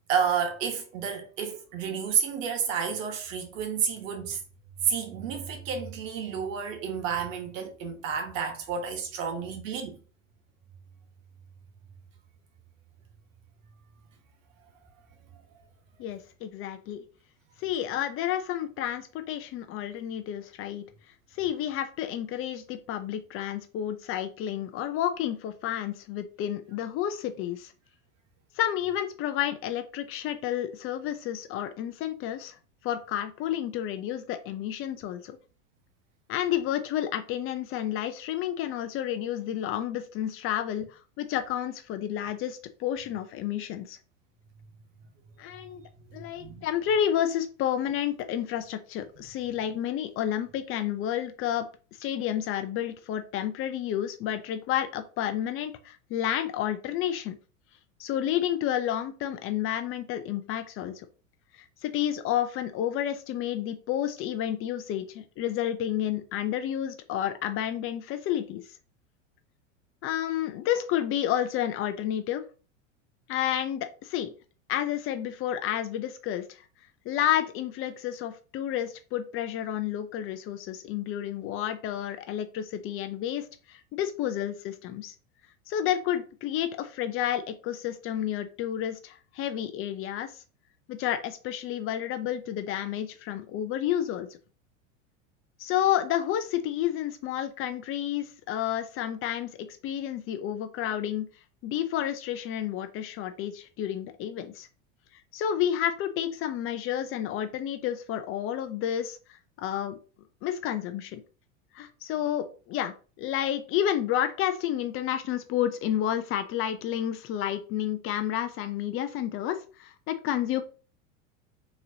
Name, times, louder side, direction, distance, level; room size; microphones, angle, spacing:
voice 1, 0.1-4.4 4.8-10.0 46.4-46.6, right 7 dB, 70° right, 1.2 m, -30 dB
voice 2, 16.0-17.0 17.6-20.8 21.3-27.7 28.6-32.6 32.8-35.4 36.3-44.0 45.4-45.8 46.1-51.7 52.0-57.4 58.0-61.1 61.5-68.7 70.0-72.4 73.3-74.3 74.7-76.6 77.1-85.1 85.7-90.4 90.9-94.3 95.6-101.3 101.6-104.7 105.1-110.0 110.4-111.2 111.7-120.6, left 11 dB, 35° left, 0.4 m, -30 dB
3.8 x 3.0 x 2.7 m
hypercardioid pair, 100°, 39 cm